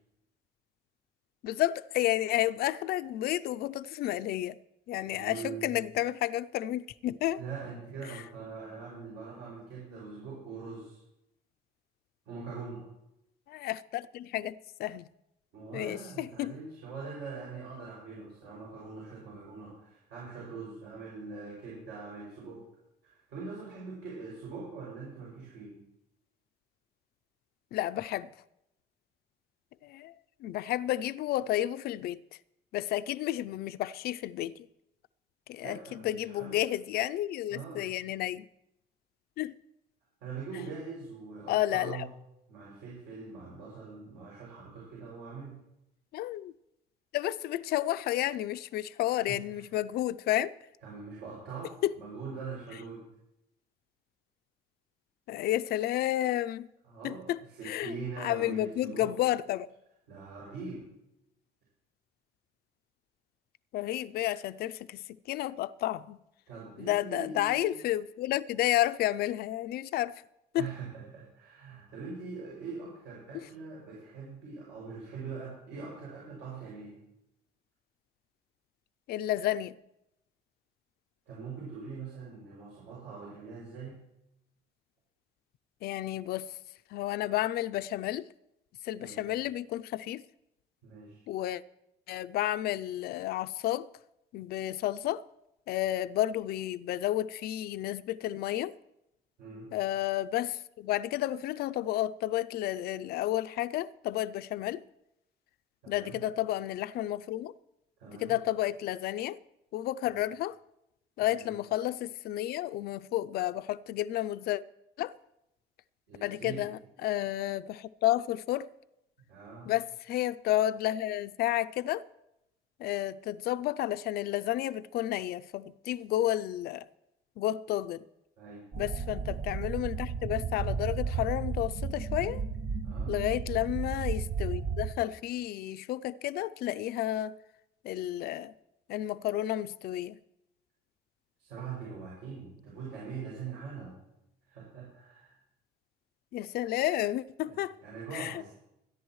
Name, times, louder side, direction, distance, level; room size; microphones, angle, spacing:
voice 1, 1.4-4.6 4.9-7.4 13.5-15.1 15.7-16.5 27.7-28.3 29.8-30.1 30.4-32.2 32.7-34.5 35.5-38.5 39.4-39.5 41.5-42.1 46.1-46.5 47.1-50.5 51.8-52.0 55.3-56.7 57.0-59.7 63.7-66.2 66.8-70.1 70.5-70.7 79.1-79.7 85.8-86.6 86.9-88.3 88.8-90.2 91.3-91.6 92.1-93.9 94.3-95.2 95.7-98.7 99.7-104.8 105.9-107.5 108.1-109.4 109.7-110.6 111.2-114.6 115.0-115.1 116.2-118.7 119.7-122.0 122.8-126.9 127.4-128.0 128.8-132.4 133.1-137.3 137.8-138.5 138.9-140.2 146.3-147.8 148.1-148.5, left 14 dB, 60° left, 0.5 m, -31 dB
voice 2, 5.1-5.7 7.4-11.0 12.2-12.8 15.5-22.6 23.0-25.8 35.6-36.6 37.5-37.9 40.2-42.1 42.5-45.6 49.1-49.6 50.8-53.0 56.8-59.1 60.1-60.8 66.5-67.8 70.5-77.0 81.3-84.0 89.0-89.3 90.8-91.3 99.4-99.7 105.8-106.2 108.0-108.4 110.1-110.2 111.2-111.5 116.1-116.7 119.3-119.7 128.4-128.6 132.8-133.1 141.4-143.9 144.4-145.3 147.5-148.5, right 5 dB, 85° right, 6.6 m, -43 dB
sound 1, 128.7-134.9, right 5 dB, 25° right, 0.5 m, -34 dB
23.5 x 11.0 x 3.2 m
cardioid pair, 175°, 18 cm